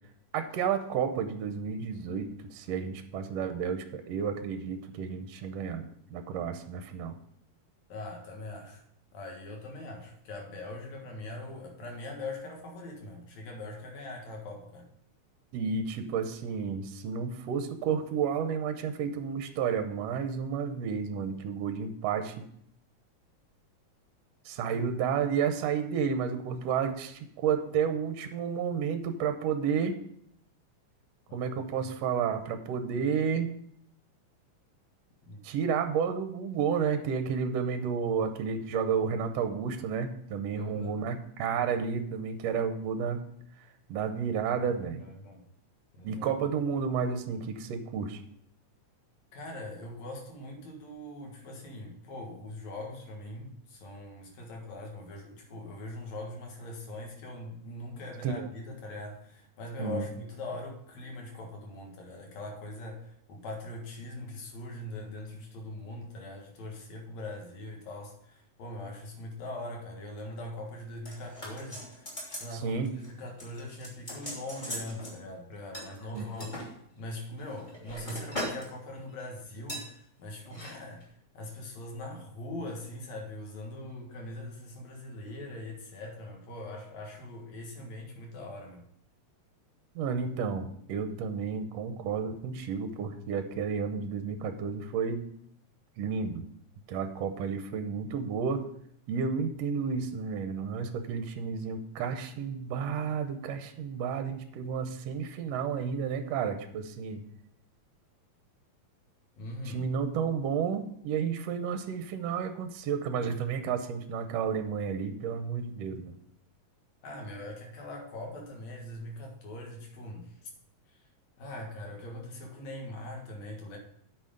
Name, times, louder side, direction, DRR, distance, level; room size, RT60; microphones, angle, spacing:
voice 1, 0.3-7.1 15.5-22.3 24.4-30.0 31.3-33.6 35.4-43.2 43.9-45.0 46.0-48.2 58.2-58.5 59.8-60.0 72.5-72.9 76.1-76.3 89.9-95.2 96.0-96.4 96.9-98.6 99.1-107.2 109.7-116.2, right 6 dB, 70° right, 8 dB, 1.7 m, -31 dB
voice 2, 7.9-8.8 9.1-14.9 24.6-24.8 31.3-31.4 31.8-31.9 35.2-35.4 40.5-41.1 43.9-44.4 45.0-45.5 45.9-46.3 49.3-88.9 109.4-109.9 117.0-120.5 120.9-121.0 121.4-123.8, left 1 dB, 65° left, 1 dB, 2.8 m, -42 dB
sound 1, 71.1-72.5 72.8-73.1 73.4-75.1 75.7-76.7 77.3-78.7 79.0-79.2 79.7-79.9 80.4-80.7 81.0-81.1, equal, 15° left, 2.5 m, -39 dB
9.0 x 5.8 x 5.1 m, 0.68 s
omnidirectional pair, 3.4 m